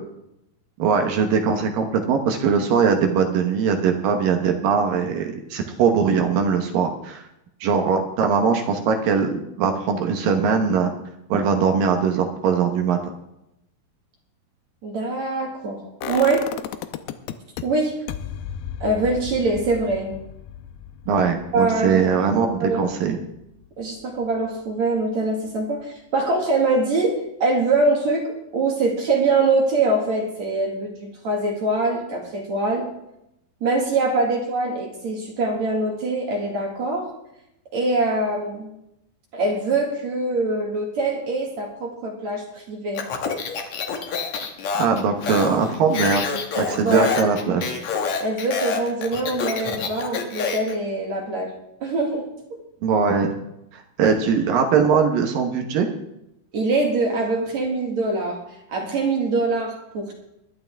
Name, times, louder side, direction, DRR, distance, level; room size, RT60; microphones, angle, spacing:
voice 1, 0.8-7.2 7.6-10.9 11.3-13.0 21.1-23.2 44.8-46.3 46.6-47.8 52.8-53.3 53.7-55.9, right 6 dB, 70° right, 5 dB, 2.6 m, -21 dB
voice 2, 14.8-16.5 17.6-17.9 18.8-20.2 21.5-22.8 23.1-23.2 23.8-27.1 27.4-32.9 33.6-37.1 37.7-38.7 39.3-43.0 46.8-47.2 48.2-51.5 51.8-52.3 56.5-60.1, right 2 dB, 50° right, 0 dB, 2.7 m, -23 dB
sound 1, 16.0-17.6 18.1-23.9 24.2-24.3, left 10 dB, 80° left, 2.5 m, -35 dB
Speech, 42.9-50.7, left 5 dB, 60° left, 2.1 m, -27 dB
20.0 x 12.0 x 3.5 m, 0.84 s
omnidirectional pair, 4.6 m